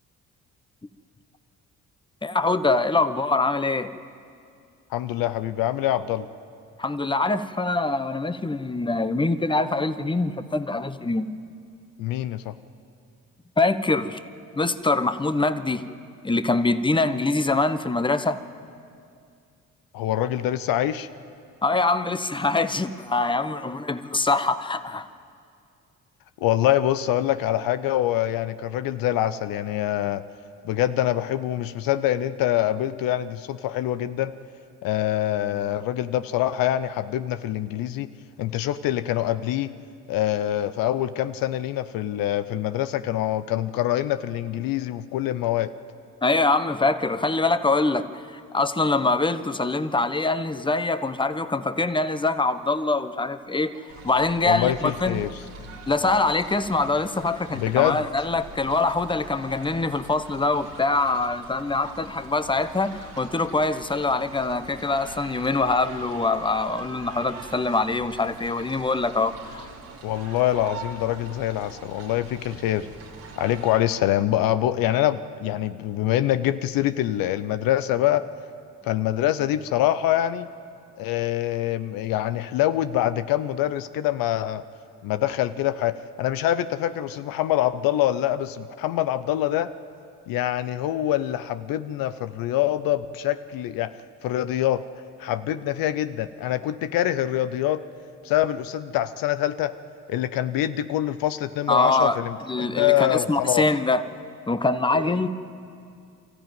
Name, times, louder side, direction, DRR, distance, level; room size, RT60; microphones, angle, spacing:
voice 1, 2.2-3.9 6.8-11.3 13.6-14.2 14.5-15.9 16.2-18.4 21.6-25.1 46.2-53.7 54.0-55.2 55.9-69.7 101.7-102.2 102.5-104.0 104.5-105.3, left 3 dB, 15° left, 11 dB, 1.0 m, -24 dB
voice 2, 4.9-6.3 12.0-12.5 19.9-21.1 26.4-30.2 30.6-34.3 34.8-38.1 38.4-39.7 40.1-45.7 54.4-55.3 57.5-58.0 70.0-72.9 73.4-78.2 78.8-80.5 81.0-84.6 85.0-89.7 90.3-93.9 94.2-94.8 95.2-97.8 98.2-99.7 100.1-103.7 104.9-105.0, left 13 dB, 75° left, 12 dB, 0.7 m, -25 dB
sound 1, 53.9-73.8, right 3 dB, 85° right, 2.8 m, -43 dB
23.5 x 14.0 x 9.3 m, 2.3 s
hypercardioid pair, 55°, 34 cm